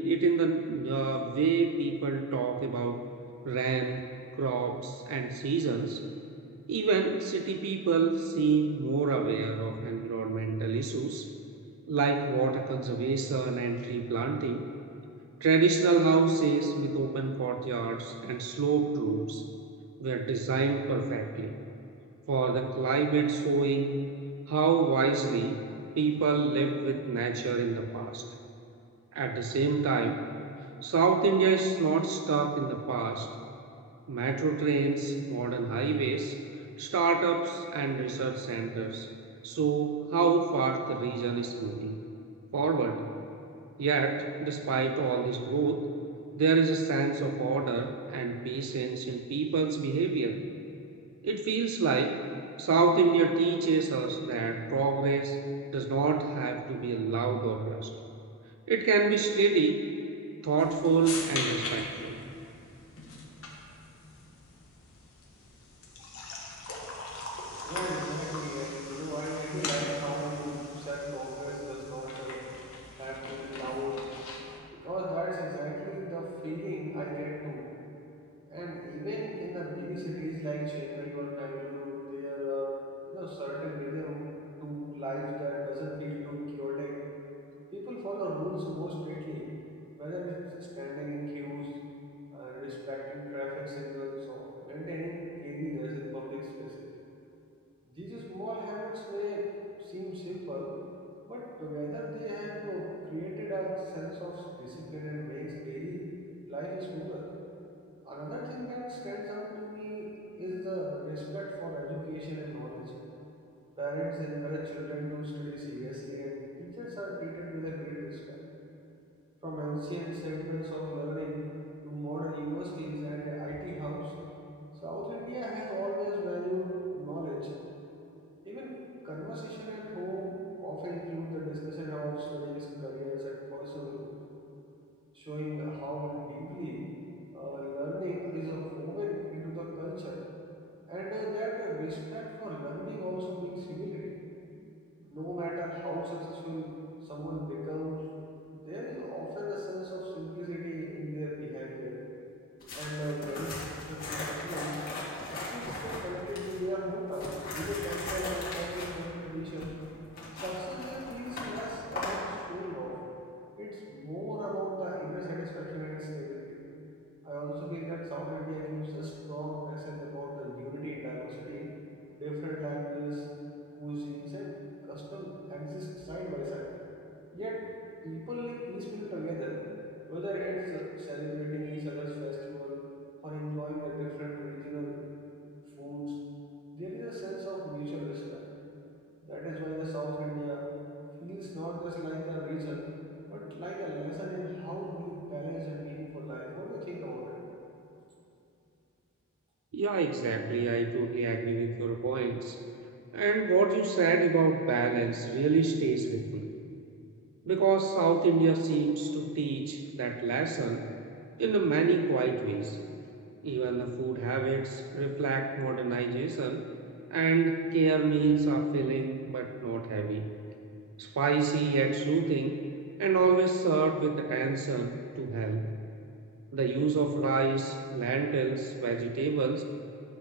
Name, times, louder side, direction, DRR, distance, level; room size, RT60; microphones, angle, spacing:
voice 1, 0.0-3.0 3.4-4.1 4.4-6.1 6.7-11.3 11.9-14.7 15.4-19.4 20.0-21.5 22.3-24.1 24.5-25.6 26.0-28.3 29.1-30.2 30.8-33.3 34.1-36.4 36.8-39.1 39.4-42.0 42.5-43.1 43.8-45.9 46.4-50.4 51.2-52.2 52.6-55.4 55.7-57.9 58.7-59.8 60.4-62.2 199.7-202.6 203.1-206.5 207.5-210.9 211.4-212.8 213.4-216.6 217.1-220.3 221.0-222.6 223.0-225.7 226.5-229.6, right 4 dB, 75° right, 6 dB, 0.4 m, -27 dB
sound 1, 60.6-74.6, left 2 dB, 80° left, 1.3 m, -41 dB
voice 2, 67.6-72.4 72.9-74.0 74.7-77.7 78.5-82.8 83.1-84.2 84.6-87.0 87.7-89.5 90.0-91.7 92.3-96.9 97.9-99.5 99.8-100.8 101.3-106.1 106.5-107.3 108.0-112.9 113.8-118.4 119.4-121.4 121.8-124.1 124.8-127.5 128.4-128.8 129.0-134.2 135.1-136.8 137.3-140.3 140.9-144.2 145.0-146.7 147.0-148.0 148.5-152.0 152.7-154.8 155.3-159.7 160.3-163.0 163.6-166.7 167.2-171.7 172.2-173.3 173.8-174.6 174.8-176.7 177.3-177.7 178.0-179.6 180.1-182.8 183.2-185.0 185.8-186.2 186.7-188.4 189.2-190.7 191.2-192.9 193.3-197.4, equal, 25° right, -3 dB, 1.5 m, -37 dB
sound 2, 152.6-156.6 157.1-162.2, left 2 dB, 45° left, 2.2 m, -39 dB
11.5 x 7.8 x 3.6 m, 2.7 s
head